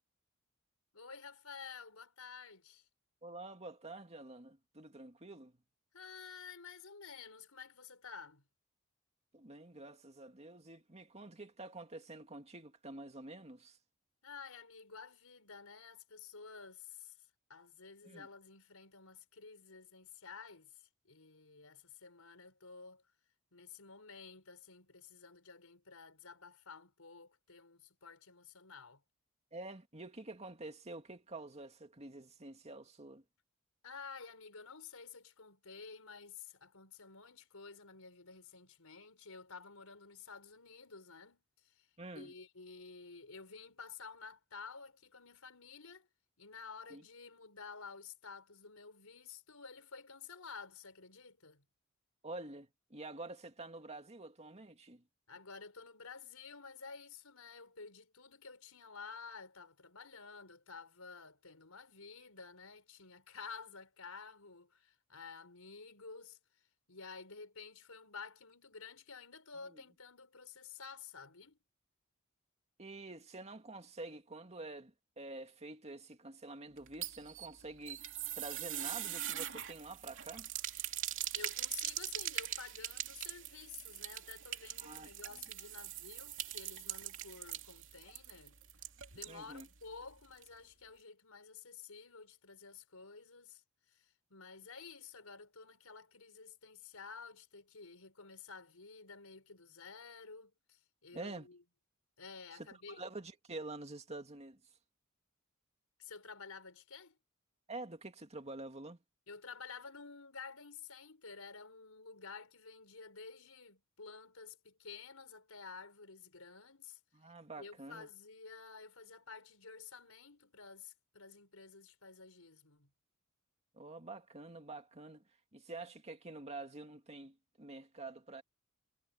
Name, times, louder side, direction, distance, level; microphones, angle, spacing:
voice 1, 0.9-2.9 5.9-8.4 14.2-17.2 17.5-23.0 23.5-29.0 33.8-41.9 42.1-46.1 46.4-51.6 55.3-66.4 66.9-71.6 81.3-88.6 89.1-93.6 93.9-101.6 102.2-103.0 106.0-107.2 109.3-117.0 117.6-122.9, left 5 dB, 80° left, 4.7 m, -52 dB
voice 2, 3.2-5.5 9.3-13.8 18.0-18.3 29.5-33.2 42.0-42.3 46.9-47.0 52.2-55.0 69.6-69.8 72.8-78.0 78.4-80.5 84.8-85.1 89.3-89.7 101.1-101.5 102.5-104.6 107.7-109.0 117.1-118.1 123.7-125.2 125.5-128.4, right 2 dB, 30° right, 2.3 m, -48 dB
sound 1, 76.8-89.7 90.0-90.1 90.4-90.5, right 12 dB, 60° right, 2.8 m, -42 dB
head